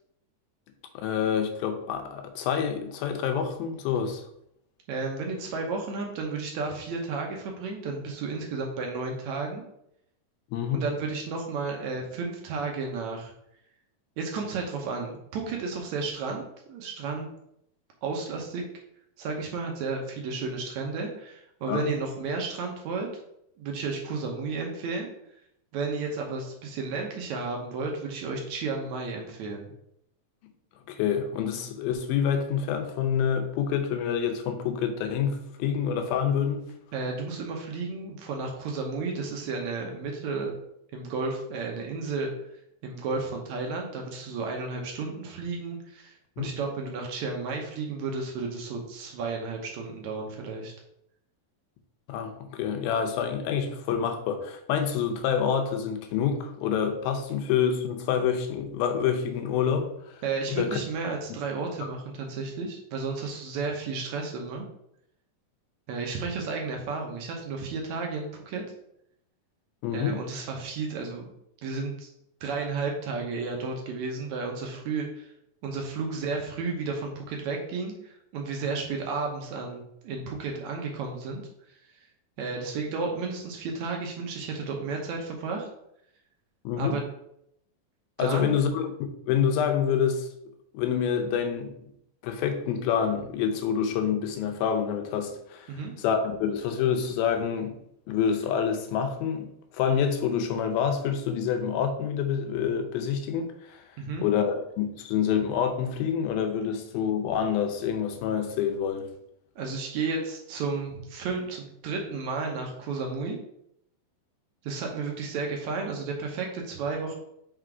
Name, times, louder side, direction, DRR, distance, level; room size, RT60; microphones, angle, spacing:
voice 1, 0.9-4.2 10.5-10.8 21.7-21.8 30.9-36.6 46.4-46.5 52.1-60.2 60.6-60.8 61.8-61.9 69.8-70.2 86.7-87.0 88.2-88.9 89.3-90.3 90.7-91.9 92.2-97.7 98.1-99.5 99.7-103.8 104.2-109.1, left 7 dB, 85° left, 6 dB, 2.6 m, -27 dB
voice 2, 4.9-9.6 10.7-13.3 14.2-17.3 18.0-18.6 19.2-23.1 23.6-25.1 25.7-29.7 36.9-40.5 40.9-42.3 42.8-50.7 60.2-64.6 65.9-68.6 69.9-71.3 71.6-72.1 72.4-75.3 75.6-81.4 82.4-85.7 86.8-87.0 88.2-88.6 95.7-95.9 104.0-104.3 109.6-113.4 114.6-117.1, right 4 dB, 75° right, 1 dB, 1.7 m, -32 dB
5.6 x 3.8 x 4.6 m, 0.76 s
omnidirectional pair, 4.1 m